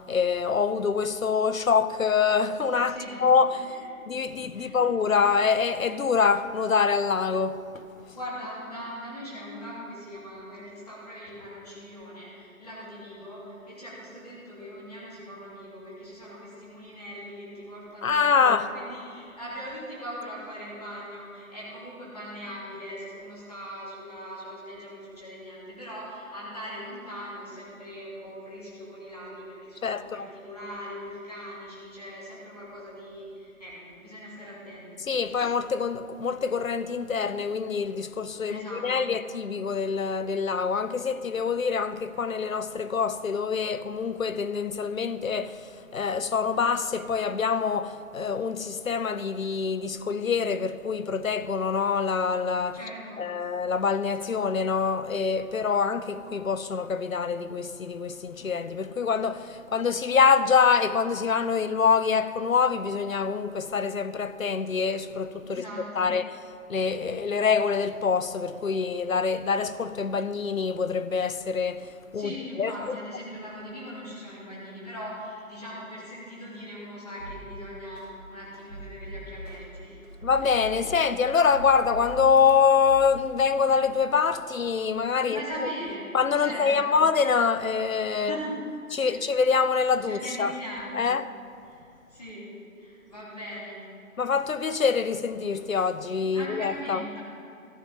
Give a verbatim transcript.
E ho avuto questo shock, eh, un attimo di, di- di paura. È, è- è dura nuotare al lago. Guarda, da, da noi c'è un lago che si chiama, eh, che sta proprio in- a Ronciglione, il lago di Vico, e c'è questo detto che ogni anno si fa un amico perché ci sono questi mulinelli che ti portano dentro, e Ah! quindi abbiamo tutti paura a fare il bagno. È comunque balneabile, se uno sta sulla, sulla spiaggia non succede niente, però andare lontano è sempre un po' un rischio con i laghi perché sono Certo. particolari, vulcanici, c'è sempre qualcosa di... eh, bisogna stare attenti. Sì, poi ha molte, con- molte correnti interne, quindi il discorso dei mulinelli Esatto. è tipico del, del lago, anche se ti devo dire anche qua nelle nostre coste, dove comunque tendenzialmente eh, sono basse, e poi abbiamo eh, un sistema di, di- di scogliere per cui proteggono, no, la, la- Certo, eh, la balneazione, no? E però anche qui possono capitare di questi, di questi incidenti, per cui quando quando si viaggia e quando si vanno in luoghi, ecco, nuovi bisogna comunque stare sempre attenti e soprattutto esatto. rispettare le, le regole del posto, per cui dare, dare ascolto ai bagnini potrebbe essere Sì, utile. infatti, ad esempio al lago di Vico non ci sono i bagnini, però diciamo per sentito dire uno sa che bisogna un attimino tenere gli occhi aperti. Va bene, senti, allora guarda, quando vengo dalle tue parti, magari Fai sapere, quando non sei a certo. Modena, eh, ci, ci vediamo nella Ci doccia, organizziamo. eh? Sì, va bene. Mi ha fatto piacere risentirti oggi, A- Anche a me. Diletta.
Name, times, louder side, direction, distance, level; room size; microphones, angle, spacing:
voice 1, 0.1-3.7 4.1-7.8 18.0-18.7 29.8-30.3 35.1-52.8 53.2-65.6 66.0-66.3 66.7-73.0 80.2-85.4 86.1-88.4 88.9-90.5 90.9-91.2 94.2-97.0, left 6 dB, 65° left, 0.7 m, -25 dB
voice 2, 2.9-3.3 3.7-4.0 4.5-4.8 8.1-34.9 35.3-35.4 38.5-39.1 52.7-53.2 65.4-66.1 72.1-80.0 85.2-86.0 86.4-86.9 88.1-88.5 89.0-89.2 90.0-91.1 91.7-91.8 92.1-92.5 92.8-93.8 96.3-97.2, equal, 25° left, 3.0 m, -40 dB
sound 1, 77.2-77.4 77.9-78.0 78.5-79.5 80.0-81.2 81.5-82.5 82.8-83.0, right 2 dB, ahead, 2.8 m, -40 dB
13.5 x 9.7 x 5.4 m
figure-of-eight pair, 175°, 43 cm